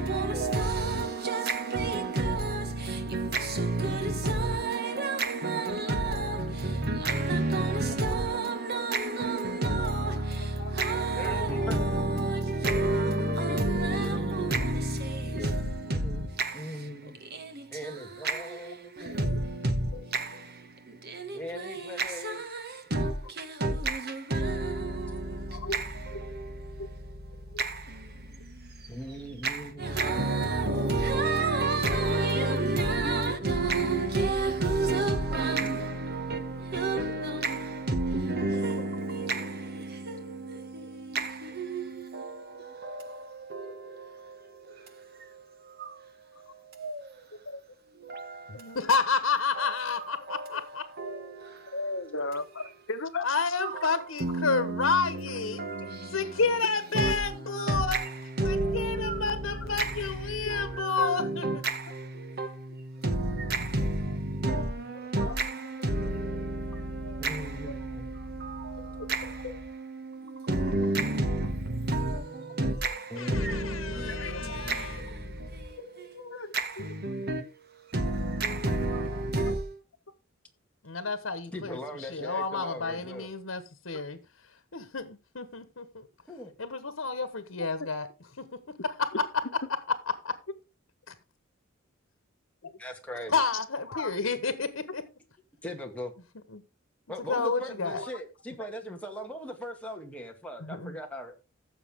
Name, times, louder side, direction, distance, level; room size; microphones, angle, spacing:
voice 1, 0.0-47.5 48.0-48.8 49.5-51.8 53.6-56.5 56.9-76.1 76.4-79.8, right 2 dB, 55° right, 2.0 m, -31 dB
voice 2, 10.4-10.8 11.7-11.8 13.7-13.8 19.0-19.1 19.9-20.0 25.5-25.8 26.8-26.9 27.3-27.6 32.4-32.6 36.9-37.1 39.4-39.5 40.1-40.2 40.5-40.9 43.7-44.0 46.5-46.6 47.4-47.6 50.5-50.6 51.7-53.6 59.5-59.7 65.2-65.4 67.7-67.8 68.9-69.1 69.4-69.5 73.9-74.6 75.8-76.9 92.6-92.7 93.9-94.2 98.0-98.2 98.6-98.7, left 3 dB, 70° left, 1.3 m, -38 dB
voice 3, 11.2-12.7 13.1-14.6 15.9-16.3 16.5-17.2 17.7-19.2 21.3-22.4 28.9-29.9 67.2-68.1 73.1-75.4 81.5-83.3 86.3-86.5 92.8-93.4 95.6-96.1 97.1-101.3, equal, 5° left, 2.2 m, -40 dB
voice 4, 48.5-50.8 53.2-55.6 56.1-58.0 58.4-61.5 73.2-74.9 80.8-84.2 84.7-86.1 86.6-88.1 88.4-89.1 90.2-90.3 91.1-91.2 93.3-95.0 96.5-96.6 97.3-98.0 100.6-100.9, left 4 dB, 85° left, 1.3 m, -30 dB
15.0 x 7.1 x 3.7 m
head